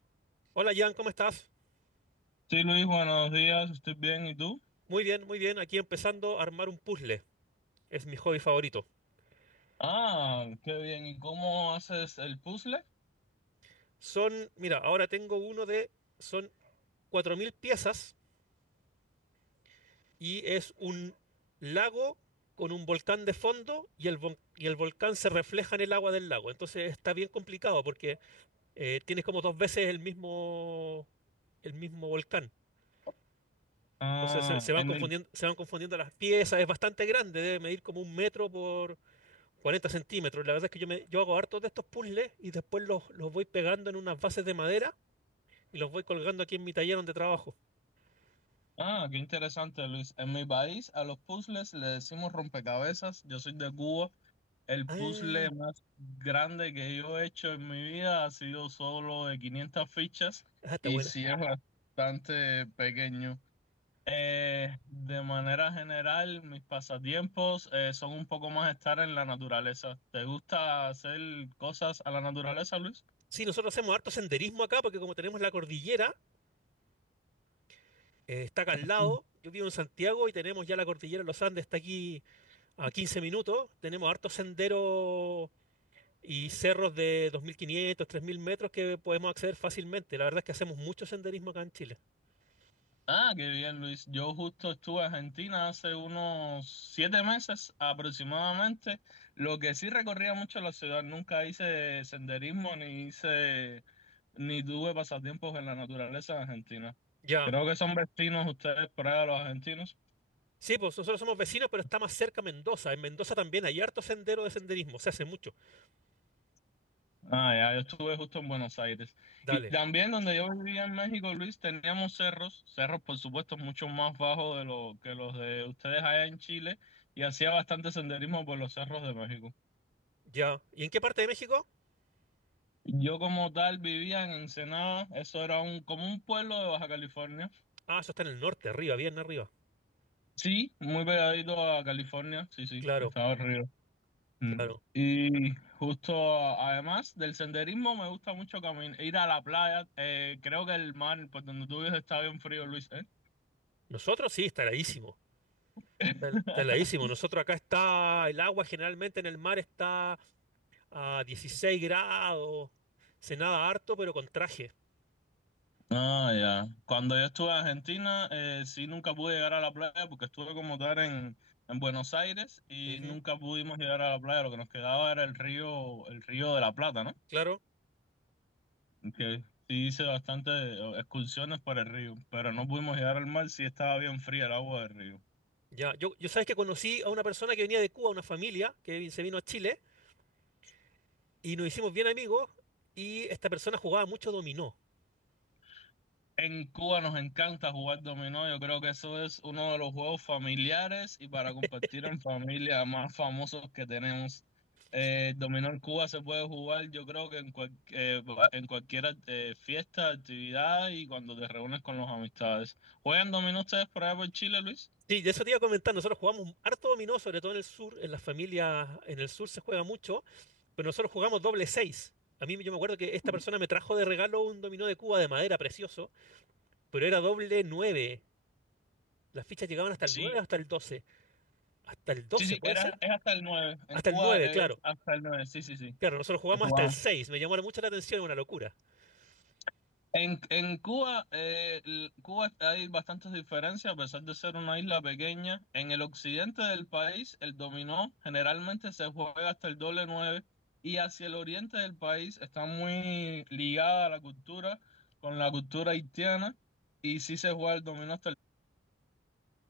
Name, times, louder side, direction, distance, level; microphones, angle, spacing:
voice 1, 0.6-1.4 4.9-7.2 7.9-8.8 14.0-15.9 16.2-16.5 17.1-18.1 20.2-21.1 21.6-22.1 22.6-28.4 28.8-31.0 31.6-32.5 34.2-38.9 39.6-44.9 45.7-47.5 54.9-55.5 60.6-61.1 73.3-76.1 78.3-82.2 82.8-85.5 86.2-91.9 107.2-107.5 110.6-115.8 119.5-119.7 130.3-131.6 137.9-139.5 142.8-143.1 144.6-144.8 153.9-155.1 156.2-160.2 160.9-162.7 163.2-164.7 172.9-173.2 177.3-177.6 185.7-189.8 191.4-192.5 193.0-194.7 215.1-220.4 220.8-222.1 222.4-226.4 226.9-228.2 229.3-231.0 231.9-232.8 233.9-234.7 236.0-238.7, right 3 dB, 50° right, 3.3 m, -33 dB
voice 2, 2.5-4.6 9.8-12.8 34.0-35.1 48.8-54.1 54.7-55.7 56.0-60.4 60.8-61.6 62.0-63.4 64.1-73.0 79.0-79.2 93.1-103.8 104.3-106.9 107.5-109.9 117.2-126.8 127.2-129.5 132.8-137.5 140.4-143.7 144.4-144.7 144.9-153.1 156.0-156.6 157.0-157.1 165.9-171.3 171.7-177.1 179.0-179.4 179.7-185.2 195.7-195.8 196.4-204.4 204.9-214.9 223.2-223.4 230.1-230.3 232.4-236.0 236.6-236.9 240.1-250.4 250.8-254.8 255.2-256.5 257.0-258.3, left 3 dB, 40° left, 5.9 m, -33 dB
head